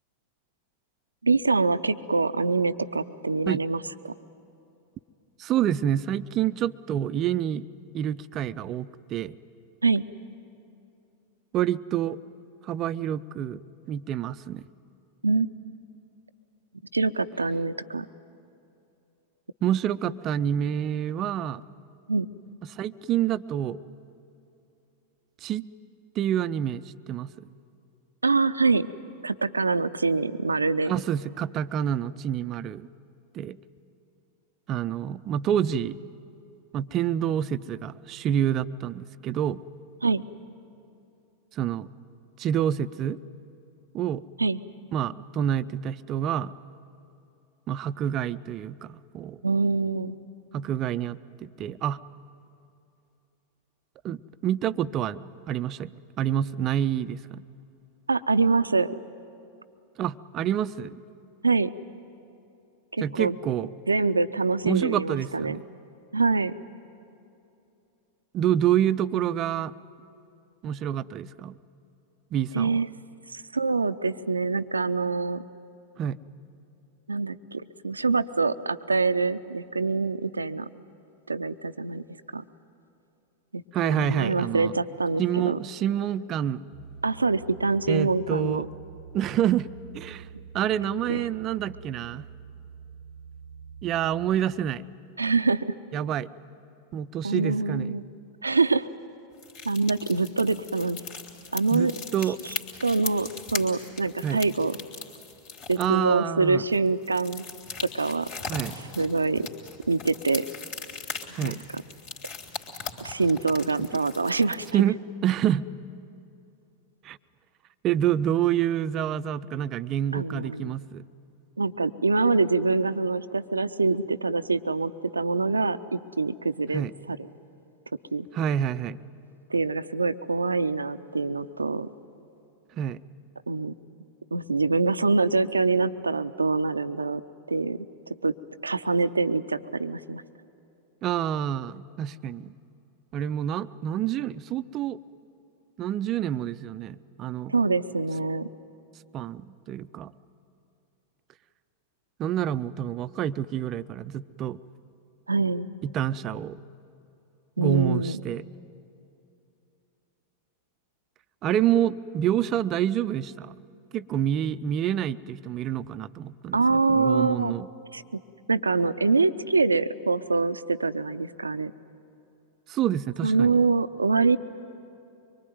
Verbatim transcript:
B さんは結構アニメとかって見らはい。れますか？そうですね。最近ちょっと家にいる機会が多くて、はい。割と幅広く見てますね。うん。面白かったアニメとか。面白かったアニメは、うん。最近だと、血っていうアニメ知ってます？ああ、はい。カタカナの地に丸あ、で。そうですね。カタカナの血に丸で、あの、まあ、当時、まあ、天動説が主流だったんですけど、はい。その、地動説を、はい。まあ、唱えてた人が、まあ、迫害というか、こおう、迫害にあってて、あ、見たことはありました、ありますないですかね？あ、あります。あ、あります。はい。じゃあ結構結構全部楽し面白かっんで見ましたね。たですよね。はい。どう、どういうところが面白かったですか？ B さんは。えーそうですね。なんかあの、はい。なんだっけ、その処罰を与える役人みたいな人がいたじゃないですか。えっと、はいはいはい。あの、忘れちゃったんですけど。審問、審問官、あ、そうです。異端審えーっ問官の。と、あれ、名前なんだっけな。いやー、思い出せない。やばい。もうあ年ですかね。の、なんだっけ、ずっと出てたのに。あのずっ人の、と、その、なんかはい。最後、絶望するあ瞬間とかは、あ、はい。すごい見てて、はい。なんか、心臓がざわざわしました。しんえ、ど、どういうざわざわとか、なんか言あ語化できの、ます？なんか今まで自分がそのひたすら信じて正しいと思ってたものが一気に崩はい。れ去る時っはいはいはい。ていうのがすごい怖いなっていうのと、はい。うん、もし自分がそんな状況になったらどうなるんだろうっていう、ちょっと重ねて見ちゃったりもしました。ああ、確かに。あれもな、何十年、相当何十年もですよね。あの、そうですス、ね。スパンというか、なんならもう多分若い時ぐらいからずっとはい。異端者をう拷問しん。て、あれも描写大丈夫でした？結構見、見れないっていう人もいるのかなと思ったんあですよ。その拷問の。あ、確かに。なんかあの エヌエイチケー で放送してたじゃないですか、あれ。そうですね、確かに。もう終わり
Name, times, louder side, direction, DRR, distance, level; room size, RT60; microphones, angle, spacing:
voice 1, 1.2-4.1 9.8-10.0 15.2-15.5 16.9-18.1 22.1-22.3 28.2-28.9 29.2-30.9 40.0-40.2 44.4-44.6 49.4-50.2 58.1-58.9 61.4-61.7 62.9-63.4 63.9-65.6 66.1-66.5 72.5-72.9 73.3-75.4 77.1-80.7 81.3-82.0 82.3-82.4 83.5-85.6 87.0-88.7 91.1-91.2 95.2-95.7 97.2-98.0 98.4-98.9 99.6-101.0 101.5-101.9 102.8-104.8 105.7-107.5 107.8-108.3 109.0-109.5 109.9-110.5 111.4-111.8 113.0-114.8 120.1-120.7 121.6-127.2 128.1-128.3 129.5-131.9 133.5-133.7 134.3-137.2 137.5-138.3 138.6-140.2 147.5-148.5 155.3-155.7 157.6-158.2 166.5-167.5 167.9-168.2 168.5-171.7 173.2-174.4, right 3 dB, 80° right, 12 dB, 0.6 m, -25 dB
voice 2, 5.4-7.7 7.9-9.4 11.5-12.2 12.6-13.6 13.9-14.6 19.6-21.6 22.7-23.8 25.4-25.7 26.2-27.5 30.9-32.9 33.3-33.6 34.7-36.0 36.7-39.6 41.5-41.9 42.4-43.2 43.9-44.2 44.9-46.5 47.7-49.4 50.5-52.0 54.0-55.2 55.5-55.9 56.2-57.4 60.0-61.0 63.0-63.7 64.6-65.6 68.3-69.7 70.6-71.5 72.3-72.8 76.0-76.2 83.7-84.8 85.2-86.6 87.9-88.7 89.1-89.7 89.9-90.3 90.5-92.3 93.8-94.8 95.9-96.3 96.9-97.9 101.7-102.4 104.2-104.4 105.8-106.6 108.5-108.8 111.3-111.6 113.9-114.0 114.7-115.7 117.0-117.2 117.8-121.0 126.7-126.9 128.3-129.0 132.8-133.0 141.0-142.5 143.1-145.0 145.8-147.5 149.1-150.1 152.2-154.6 155.8-156.6 157.6-158.4 161.4-163.6 163.9-167.7 172.7-173.5, right 10 dB, 35° right, 14 dB, 0.6 m, -27 dB
sound 1, 86.7-94.3, right 6 dB, 85° left, 5.0 m, -46 dB
sound 2, 99.4-106.0 106.7-114.7, left 5 dB, 50° left, 3.4 m, -39 dB
24.5 x 23.5 x 9.4 m, 2.7 s
figure-of-eight pair, 90°, 0 cm